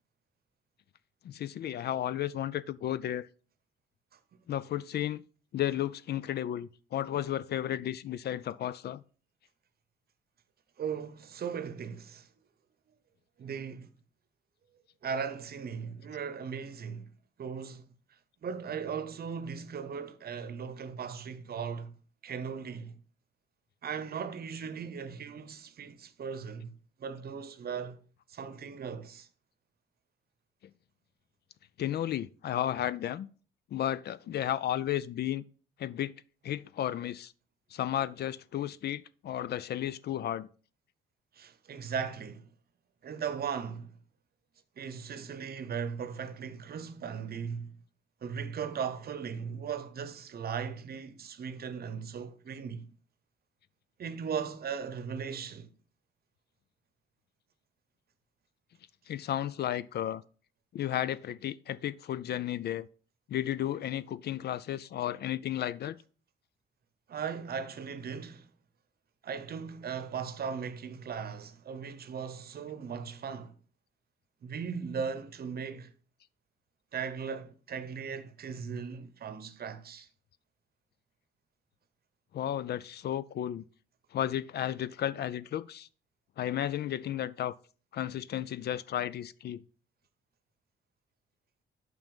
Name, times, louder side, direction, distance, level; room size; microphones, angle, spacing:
voice 1, 1.2-3.3 4.5-5.2 5.5-9.0 31.8-33.3 33.7-35.4 35.8-36.1 36.4-37.3 37.7-40.5 59.1-60.2 60.7-62.9 63.3-66.0 82.3-83.6 84.1-85.9 86.4-87.6 87.9-89.6, left 11 dB, 55° left, 0.4 m, -33 dB
voice 2, 10.8-12.3 13.4-13.9 15.0-17.1 17.4-17.8 18.4-21.9 22.2-23.0 23.8-26.7 27.0-28.0 28.3-29.3 41.3-42.5 43.0-43.9 44.8-47.7 48.2-52.9 54.0-55.7 67.1-68.5 69.2-73.5 74.4-75.9 76.9-80.1, right 6 dB, 50° right, 0.9 m, -38 dB
5.8 x 5.4 x 5.3 m
cardioid pair, 90°, 20 cm